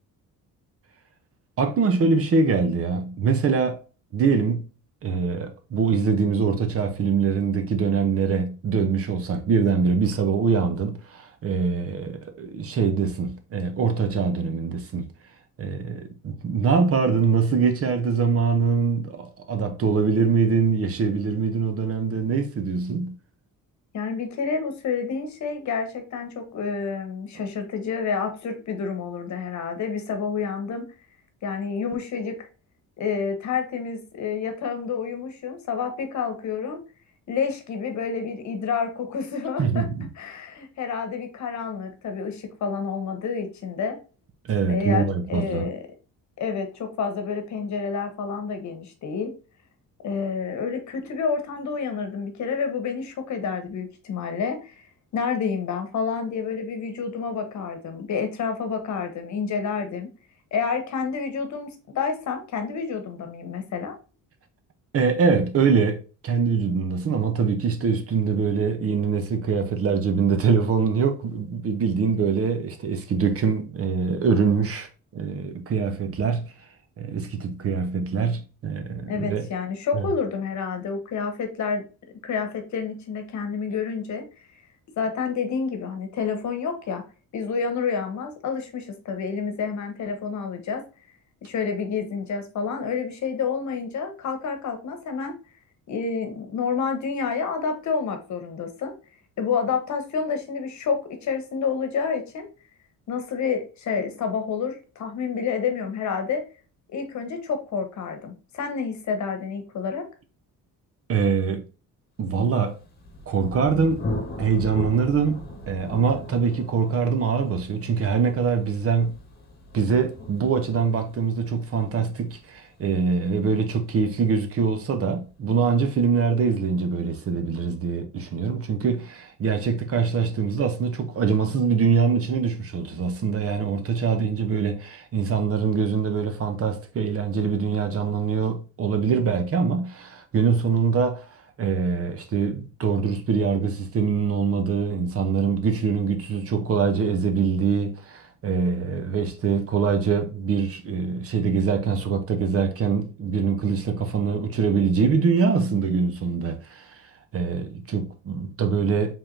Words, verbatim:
Aklıma şöyle bir şey geldi ya. Mesela diyelim e, bu izlediğimiz Ortaçağ filmlerindeki dönemlere dönmüş olsak birdenbire bir sabah uyandın. E, şeydesin, e, Ortaçağ dönemindesin. E, Ne yapardın? Nasıl geçerdi zamanın? Adapte olabilir miydin? Yaşayabilir miydin o dönemde? Ne hissediyorsun? Yani bir kere bu söylediğin şey gerçekten çok e, şaşırtıcı ve absürt bir durum olurdu herhalde. Bir sabah uyandım, yani yumuşacık, e, tertemiz e, yatağımda uyumuşum. Sabah bir kalkıyorum, leş gibi böyle bir idrar kokusu. Herhalde bir karanlık, tabii ışık falan olmadığı için de. Evet, Eğer muğlak fazla. e, evet, çok fazla böyle pencereler falan da geniş değil. Ee, öyle kötü bir ortamda uyanırdım bir kere ve bu beni şok ederdi büyük ihtimalle. Neredeyim ben falan diye böyle bir vücuduma bakardım, bir etrafa bakardım, incelerdim. Eğer kendi vücudumdaysam, kendi vücudumda mıyım mesela? E, evet öyle kendi vücudundasın ama tabii ki işte üstünde böyle yeni nesil kıyafetler, cebinde telefonun yok. Bi- Bildiğin böyle işte eski döküm e, örülmüş e, kıyafetler, e, eski tip kıyafetler e, Evet, ve yani şok evet. olurdum herhalde o kıyafetler kıyafetlerin içinde kendimi görünce. Zaten dediğin gibi hani telefon yok ya, biz uyanır uyanmaz alışmışız tabii, elimize hemen telefonu alacağız. Şöyle bir gezineceğiz falan, öyle bir şey de olmayınca kalkar kalkmaz hemen e, normal dünyaya adapte olmak zorundasın. E, bu adaptasyon da şimdi bir şok içerisinde olacağı için nasıl bir şey sabah olur tahmin bile edemiyorum herhalde. İlk önce çok korkardım. Sen ne hissederdin ilk olarak? E, Valla korkardım, heyecanlanırdım. E, ama tabii ki korkardım ağır basıyor. Çünkü her ne kadar bizden bize bu açıdan baktığımızda çok fantastik e, ve böyle çok keyifli gözüküyor olsa da bunu ancak filmlerde izleyince böyle hissedebiliriz diye düşünüyorum. Çünkü gerçekte karşılaştığımızda aslında çok acımasız bir dünyanın içine düşmüş olacağız. Aslında yani Orta Çağ deyince böyle insanların gözünde böyle fantastik ve eğlenceli bir dünya canlanıyor olabilir belki ama günün sonunda e, işte doğru dürüst bir yargı sisteminin olmadığı, insanların güçlünün güçsüzü çok kolayca ezebildiği, ee, ve işte kolayca bir e, şeyde gezerken, sokakta gezerken birinin kılıçla kafanı uçurabileceği bir dünya aslında günün sonunda. Ee, çok da böyle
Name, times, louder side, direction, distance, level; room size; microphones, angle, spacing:
voice 1, 1.6-3.8 4.1-4.7 5.0-15.1 15.6-23.2 39.6-40.1 44.5-45.7 64.9-74.9 75.1-76.4 77.0-79.5 79.9-80.1 111.1-111.7 112.2-112.7 113.3-114.0 114.4-119.1 119.7-141.2 141.6-156.9 157.3-159.2, right 5 dB, 40° right, 0.8 m, -23 dB
voice 2, 23.9-30.9 31.4-32.5 33.0-36.8 37.3-39.8 40.2-44.0 44.7-45.8 46.4-49.3 50.0-60.1 60.5-63.9 79.1-81.8 82.2-84.2 85.0-87.0 87.3-90.8 91.4-95.3 95.9-98.9 99.4-102.5 103.1-106.4 106.9-110.0, left 5 dB, 55° left, 1.1 m, -29 dB
Thunder, 112.7-124.2, left 1 dB, 30° left, 1.5 m, -38 dB
4.9 x 3.7 x 2.6 m
cardioid pair, 135°, 35 cm